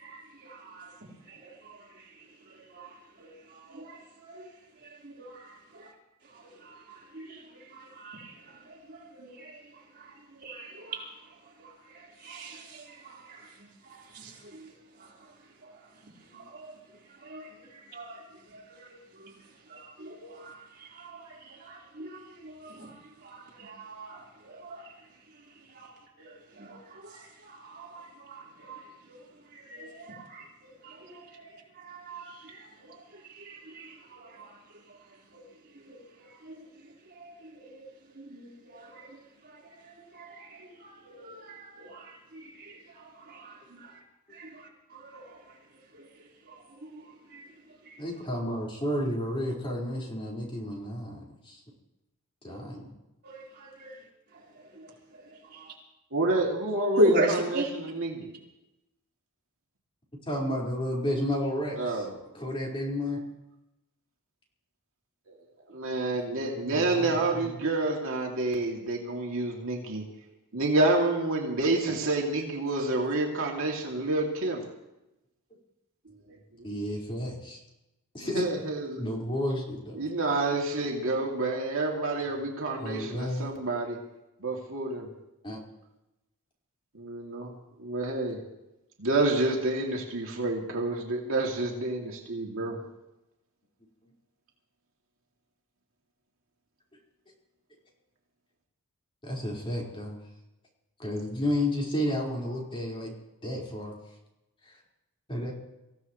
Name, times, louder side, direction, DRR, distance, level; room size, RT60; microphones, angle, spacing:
voice 1, 0.0-0.9 1.3-1.4 1.7-1.8 2.7-2.9 3.2-3.3 3.7-4.5 5.0-5.5 5.7-5.9 6.6-6.8 7.1-7.4 7.7-8.3 8.9-9.6 10.4-11.1 11.6-11.7 12.2-13.5 13.9-14.7 16.3-16.7 17.2-18.2 18.5-18.6 19.7-20.7 20.9-22.9 23.2-24.8 25.7-25.9 26.2-27.2 27.5-28.8 29.1-29.2 29.7-30.5 30.8-31.5 31.8-32.6 33.3-34.5 35.3-35.4 35.9-36.0 36.4-36.6 37.2-37.8 38.2-39.1 40.1-42.8 43.3-43.8 44.3-44.5 44.9-45.3 46.5-46.6 46.9-47.0 47.3-47.4 52.5-52.6 53.2-53.9 55.5-55.7 57.0-57.7, right 1 dB, 50° right, -3 dB, 4.3 m, -37 dB
voice 2, 48.0-51.6 52.4-52.8 60.3-62.0 62.3-63.2 66.6-67.6 76.6-77.6 78.1-78.5 79.0-80.0 82.8-83.5 85.4-85.6 99.2-100.2 101.0-103.1 103.4-103.9 104.6-104.7 105.3-105.5, left 1 dB, 25° left, -3 dB, 4.8 m, -32 dB
voice 3, 56.1-58.3 61.8-62.1 65.3-65.4 65.7-70.0 70.5-74.6 78.3-79.0 79.9-84.0 84.4-85.1 86.9-87.5 87.8-88.4 89.0-92.8, right 2 dB, 65° right, -1 dB, 2.7 m, -28 dB
26.0 x 16.0 x 3.2 m, 0.93 s
head